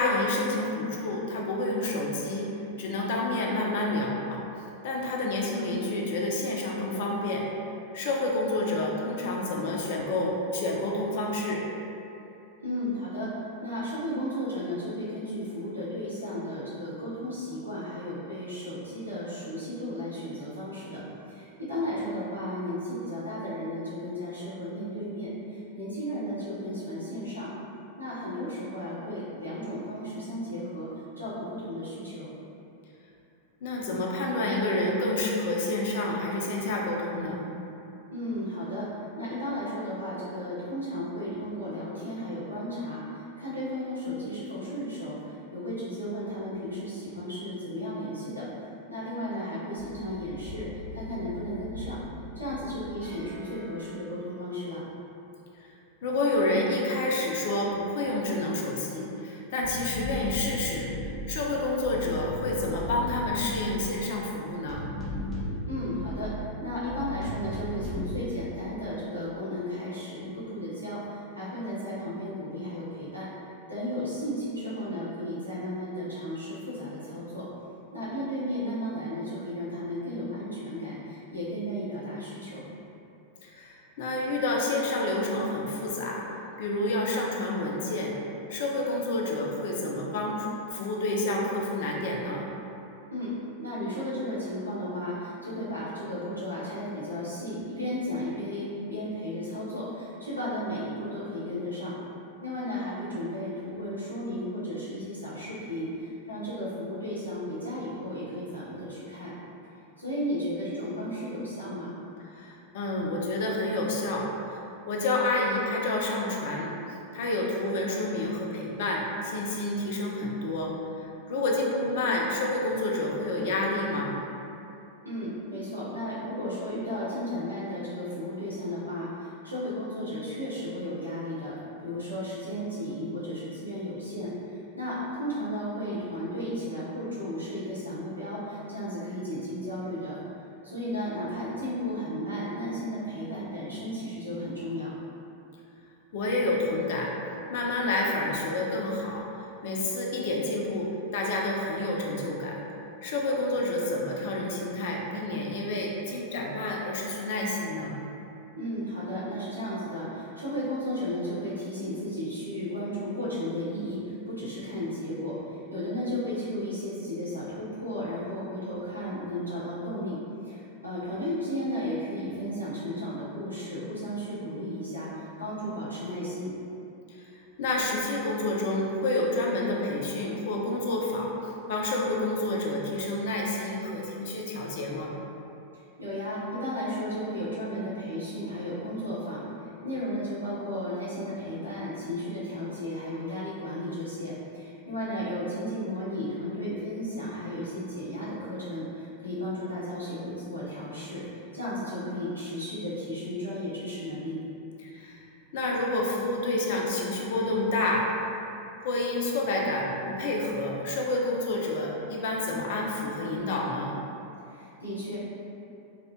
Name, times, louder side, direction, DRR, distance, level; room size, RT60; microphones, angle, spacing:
voice 1, 0.0-2.5 2.8-4.4 4.8-7.4 7.9-11.6 33.6-37.4 56.0-64.9 83.4-86.3 86.6-88.2 88.5-92.5 112.3-114.6 114.8-116.7 117.1-120.7 121.0-124.2 146.1-147.1 147.5-149.2 149.6-152.6 153.0-158.0 177.1-177.2 177.6-185.1 204.8-205.2 205.5-208.2 208.8-214.0, left 2 dB, 55° left, -1 dB, 0.4 m, -29 dB
voice 2, 12.6-27.5 28.0-32.3 38.1-48.5 48.9-52.0 52.4-54.9 65.7-73.3 73.7-77.5 77.9-82.6 93.1-93.3 93.6-102.0 102.4-109.3 110.0-111.9 125.0-140.2 140.6-144.9 158.5-176.5 185.7-204.4 214.4-215.2, equal, 85° right, -10 dB, 0.7 m, -34 dB
sound 1, 49.8-54.7 57.4-57.5 57.7-57.8 59.6-61.3 61.8-63.8 64.7-66.3 66.9-68.2, left 1 dB, 10° right, 0.9 m, -37 dB
2.7 x 2.1 x 2.6 m, 2.8 s
figure-of-eight pair, 90°, 0 cm